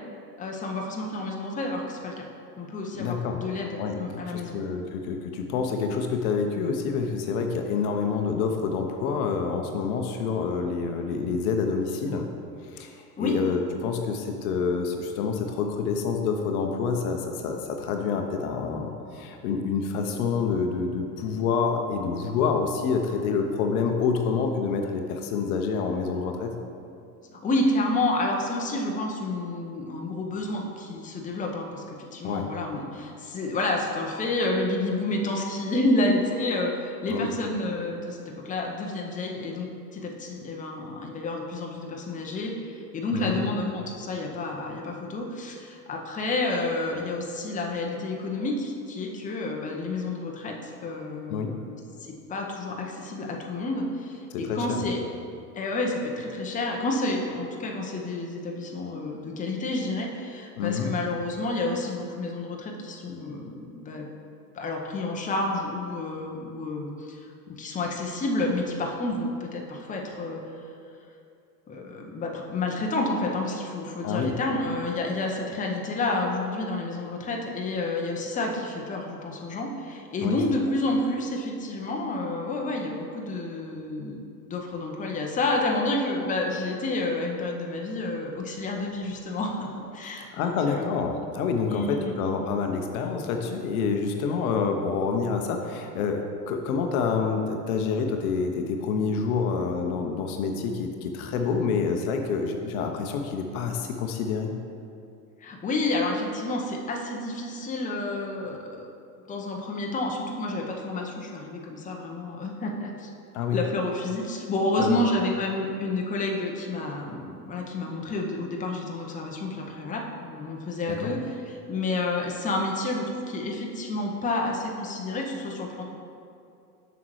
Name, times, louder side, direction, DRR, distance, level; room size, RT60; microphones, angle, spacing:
voice 1, 0.4-2.1 2.6-4.6 13.2-13.4 27.4-31.8 32.1-38.2 38.4-39.7 39.9-51.8 52.3-55.0 55.6-64.1 64.5-67.2 67.5-70.4 71.7-84.2 84.5-90.9 91.7-92.1 105.4-108.9 109.3-113.1 113.5-125.8, left 2 dB, 15° left, 0 dB, 0.8 m, -29 dB
voice 2, 2.9-3.4 3.8-12.3 12.6-26.5 32.2-32.4 37.1-37.3 43.1-43.4 51.3-51.5 54.3-54.9 60.6-60.9 74.0-74.4 80.2-80.4 90.0-104.5 113.3-113.6 114.8-115.0 121.0-121.1, left 5 dB, 60° left, 4 dB, 0.7 m, -27 dB
7.2 x 6.0 x 3.1 m, 2.5 s
hypercardioid pair, 80°, 49 cm